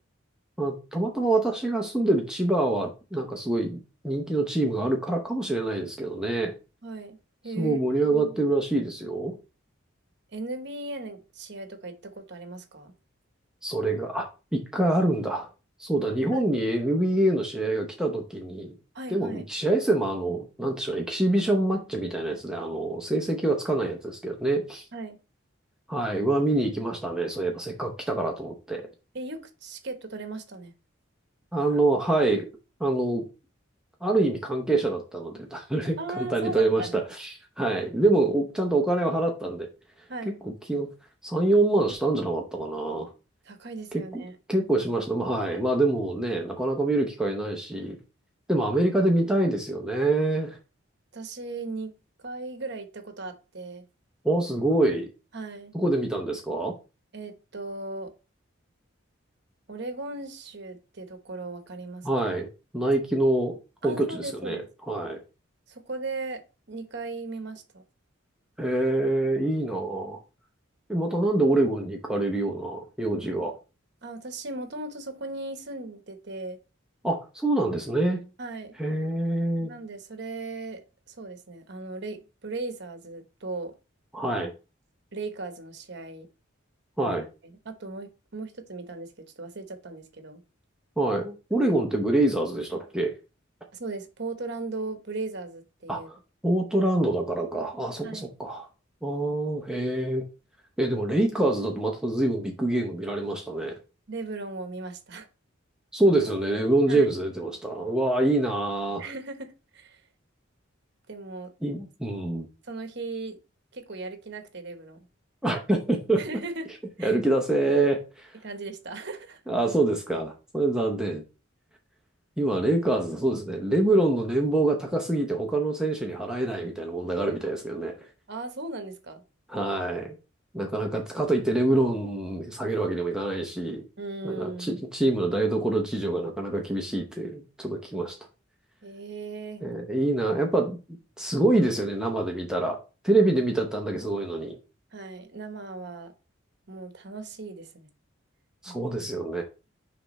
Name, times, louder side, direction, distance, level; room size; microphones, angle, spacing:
voice 1, 0.6-3.8 4.0-6.5 7.6-9.3 13.6-15.5 15.8-18.7 19.1-24.9 25.9-28.8 31.5-32.5 32.8-33.2 34.0-39.7 40.4-40.9 41.2-43.1 44.1-44.2 44.5-48.0 48.5-50.6 54.2-55.1 55.7-56.7 62.0-62.5 62.7-63.5 63.8-64.6 64.9-65.2 68.6-70.2 70.9-73.6 77.0-78.2 78.8-79.7 84.1-84.5 87.0-87.3 91.0-93.1 95.9-96.2 96.4-98.7 99.0-100.2 100.8-103.7 105.9-109.1 111.6-112.5 115.4-116.2 117.0-118.3 119.5-121.2 122.4-127.9 129.5-130.1 130.5-133.8 134.2-138.2 139.6-140.8 141.2-142.8 143.0-144.6 148.6-149.4, right 2 dB, 5° right, 0.8 m, -25 dB
voice 2, 6.8-7.2 7.4-7.8 8.1-8.4 10.3-12.9 16.1-16.6 18.9-19.5 24.9-25.2 29.1-30.7 36.0-37.0 40.1-40.3 43.4-44.4 51.1-51.9 52.2-53.8 55.3-55.7 57.1-58.1 59.7-62.1 63.8-64.7 65.7-66.4 66.7-67.8 74.0-76.6 78.4-78.8 79.6-83.7 85.1-86.3 87.0-87.2 87.4-90.4 93.7-96.1 98.0-98.3 104.1-105.3 106.9-107.1 109.0-110.0 111.1-111.5 112.6-113.4 113.7-115.0 116.2-116.7 117.0-117.1 118.4-119.4 128.3-129.2 134.0-134.8 138.8-139.6 144.9-146.1 146.7-147.9 148.7-149.1, right 3 dB, 55° right, 1.1 m, -37 dB
9.3 x 3.5 x 3.1 m
head